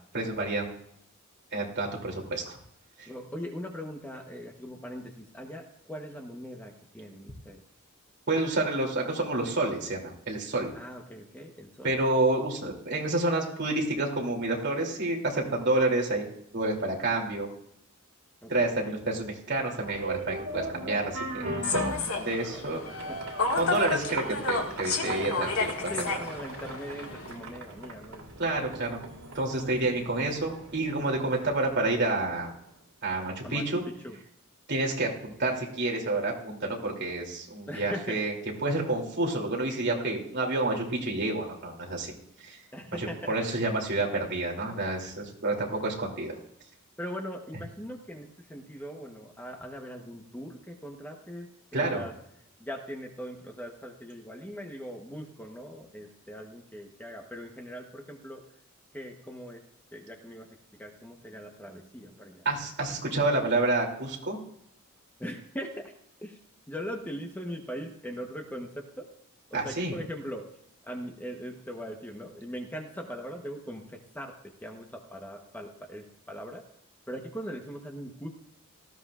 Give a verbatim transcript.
precios varían eh, a tu presupuesto. Oye, una pregunta, eh, aquí como paréntesis. Allá, ¿cuál es la moneda que tienen ustedes? Puedes usar los, acá son los soles, se llama, el sol. Ah, ok, ok, el sol. Pero en esas zonas turísticas como Miraflores sí aceptan dólares, hay lugares para cambio. Okay. Traes también los pesos mexicanos, también hay lugares para que puedas cambiar, así que de eso, con dólares creo que te diría tranquilo. Claro, claro. Entonces te iría bien con eso. Y como te comentaba, para, para ir a, a Machu Picchu, a Machu Picchu. Tienes que apuntar si quieres ahora, apúntalo porque es un viaje que puede ser confuso, porque uno dice ya, ok, un avión a Machu Picchu y llego, no, no, no es así. Machu, por eso se llama ciudad perdida, ¿no? Es, es, pero tampoco escondido. Pero bueno, imagino que en este sentido, bueno, ha, ha de haber algún tour que contrates. Claro. Ya, ya tiene todo, o sea, sabes que yo llego a Lima y digo, busco, ¿no? Este, alguien que, que haga, pero en general, por ejemplo, que, ¿cómo es? Ya que me ibas a explicar, ¿cómo sería la travesía para allá? ¿Has, ¿Has escuchado la palabra Cusco? Yo la utilizo en mi país en otro concepto. O ah, sea, sí. Que, por ejemplo, a mí, te voy a decir, ¿no? Y me encanta esa palabra, debo confesarte que amo esa para, para, para, palabra, pero aquí cuando le decimos a alguien Cusco,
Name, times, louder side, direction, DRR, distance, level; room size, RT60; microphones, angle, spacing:
voice 1, 0.1-0.7 1.5-2.6 3.0-3.1 8.3-10.7 11.8-16.2 16.5-17.5 18.5-21.4 22.1-22.8 23.6-25.7 28.4-29.0 29.3-32.5 33.0-33.8 34.7-38.3 38.6-42.1 42.4-42.6 43.0-46.4 51.7-52.0 62.4-64.4 69.5-70.0, right 2 dB, 50° right, -1 dB, 2.9 m, -29 dB
voice 2, 3.1-7.6 10.7-11.9 18.4-18.9 22.0-23.8 25.9-28.2 28.6-28.7 33.4-34.2 37.7-38.2 42.7-43.4 47.0-52.1 52.6-58.4 58.9-59.6 59.9-60.5 60.8-62.5 63.1-63.2 65.2-65.9 66.2-66.4 66.7-69.1 69.5-70.5 70.8-76.6 77.1-78.3, equal, 10° left, 2 dB, 1.0 m, -40 dB
sound 1, 19.8-32.5, right 2 dB, 85° right, 2.9 m, -39 dB
Human voice / Subway metro underground, 21.6-27.3, left 4 dB, 80° left, 1.8 m, -31 dB
18.5 x 14.5 x 2.5 m, 0.74 s
head